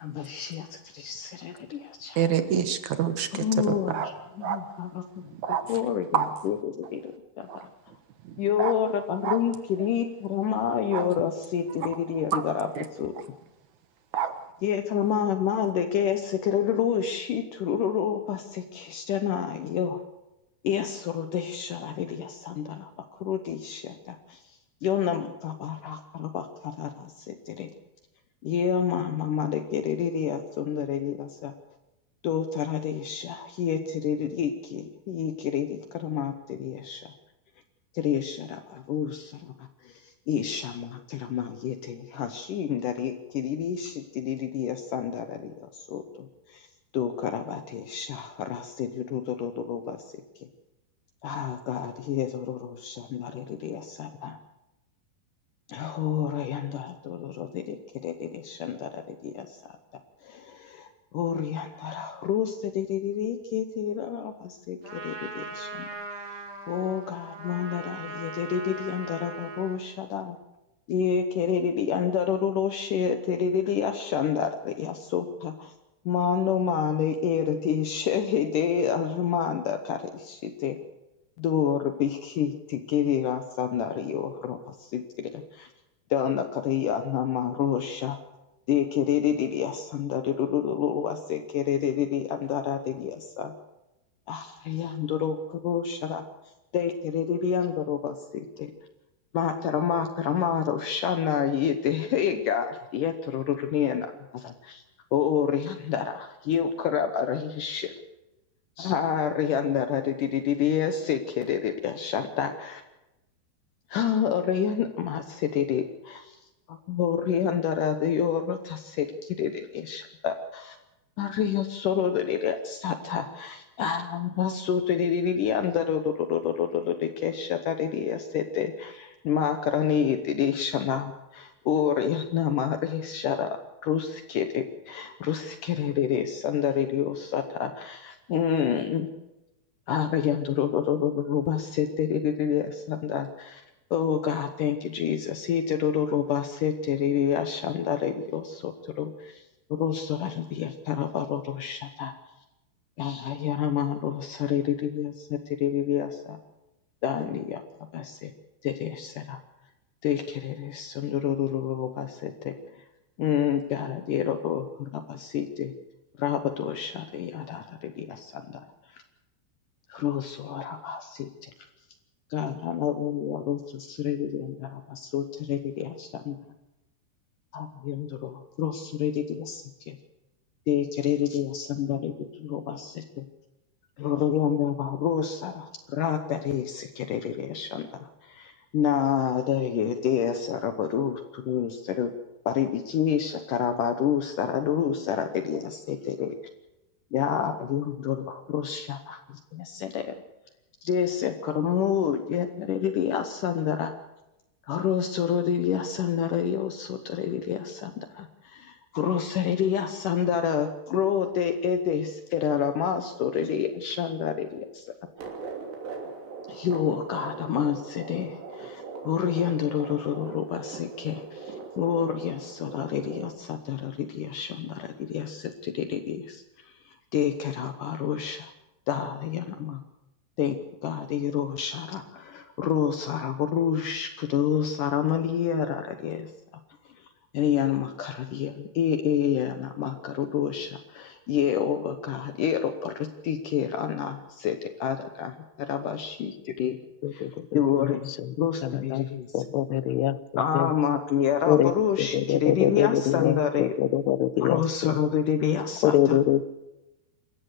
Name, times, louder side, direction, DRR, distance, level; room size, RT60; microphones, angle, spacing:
voice 1, 0.0-2.2 3.3-3.9 4.4-5.3 5.7-6.1 6.4-7.7 8.4-12.7 13.0-13.2 14.6-20.0 20.6-24.4 24.8-27.7 28.4-31.5 32.2-37.1 37.9-39.9 40.3-46.6 46.9-50.2 51.2-54.4 55.7-59.7 60.2-65.9 66.7-70.4 70.9-75.7 76.1-80.8 81.4-85.7 86.1-88.2 88.7-93.5 94.3-96.2 96.7-98.7 99.3-104.8 105.1-107.9 108.8-112.8 113.9-116.4 116.7-120.8 121.2-133.6 133.8-139.1 139.9-143.6 143.9-149.4 149.7-152.1 153.0-156.4 157.0-157.6 157.9-158.3 158.6-159.4 160.0-162.6 163.2-165.7 166.2-168.7 169.9-171.5 172.3-176.4 177.5-180.0 180.7-183.3 184.0-192.1 192.5-196.4 197.1-200.2 200.8-203.9 204.7-214.9 216.5-226.4 227.1-228.5 228.9-229.8 230.4-236.3 237.3-246.8 247.1-247.2 247.5-249.4 250.4-253.8 254.4-256.2, left 9 dB, 70° left, 8 dB, 2.2 m, -28 dB
voice 2, 2.2-4.1 4.4-4.6 5.3-5.8 6.1-6.3 7.5-7.7 8.2-8.8 9.2-9.4 10.9-11.1 11.8-12.5 12.8-12.9 14.1-14.3, right 9 dB, 60° right, 10 dB, 2.1 m, -28 dB
Trumpet, 64.8-69.8, right 3 dB, 40° right, 2.5 m, -39 dB
sound 1, 215.2-223.3, right 4 dB, 85° right, 5.1 m, -40 dB
voice 3, 247.0-248.0 248.9-249.1 249.3-250.2 250.6-250.7 251.5-254.9 255.8-256.4, left 12 dB, 85° left, 15 dB, 3.0 m, -24 dB
27.0 x 14.5 x 6.7 m, 0.95 s
omnidirectional pair, 4.7 m